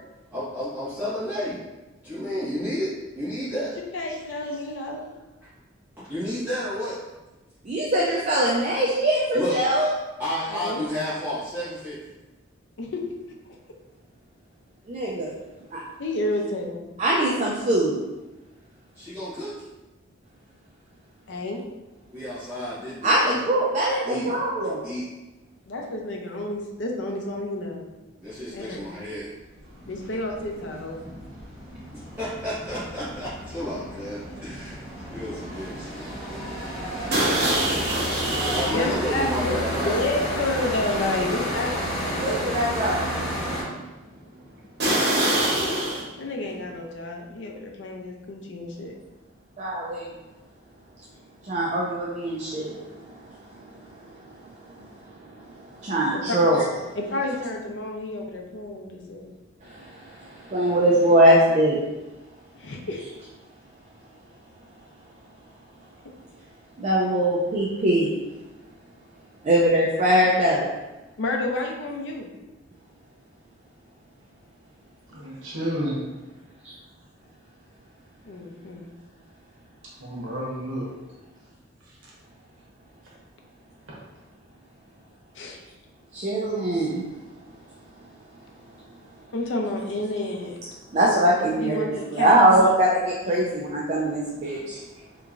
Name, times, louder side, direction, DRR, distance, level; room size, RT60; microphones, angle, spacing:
voice 1, 0.3-1.6 2.0-2.9 3.2-3.7 4.1-4.5 6.1-7.0 9.3-9.6 10.2-12.0 18.9-19.5 22.1-23.4 24.0-24.3 24.8-25.0 28.2-29.3 32.2-34.8 35.1-36.1 38.5-40.2, equal, 10° right, -14 dB, 1.1 m, -31 dB
voice 2, 3.9-5.1 10.5-10.9 12.8-13.0 13.5-13.6 16.0-16.9 21.3-21.6 25.7-27.9 28.5-28.8 29.8-31.0 38.7-42.4 46.2-48.9 56.1-56.4 57.0-59.3 62.5-63.0 71.2-72.3 78.2-78.9 85.3-85.6 89.3-90.6 91.6-92.8 93.3-93.6, left 2 dB, 65° left, 1 dB, 0.5 m, -30 dB
voice 3, 7.6-9.9 14.9-15.3 15.7-15.8 17.0-18.0 23.0-24.8 42.2-43.1 49.6-50.1 51.5-52.8 54.7-54.8 55.8-56.6 59.6-61.8 66.8-68.1 69.4-70.6 86.1-87.0 90.9-94.8, right 1 dB, 35° right, -4 dB, 0.4 m, -22 dB
sound 1, 29.4-29.5 29.8-43.6, equal, 45° left, 1.3 m, -32 dB
sound 2, 29.9-30.2 30.4-35.1 35.4-35.7 36.0-36.1 37.1-38.8 39.4-39.5 40.1-40.2 40.7-40.8 44.8-46.0, right 1 dB, 55° right, 0.9 m, -25 dB
voice 4, 75.1-76.0 80.0-80.9 81.8-82.1 83.9-84.0 94.4-95.0, equal, 85° right, -5 dB, 1.0 m, -32 dB
3.5 x 3.0 x 2.5 m, 1.1 s
head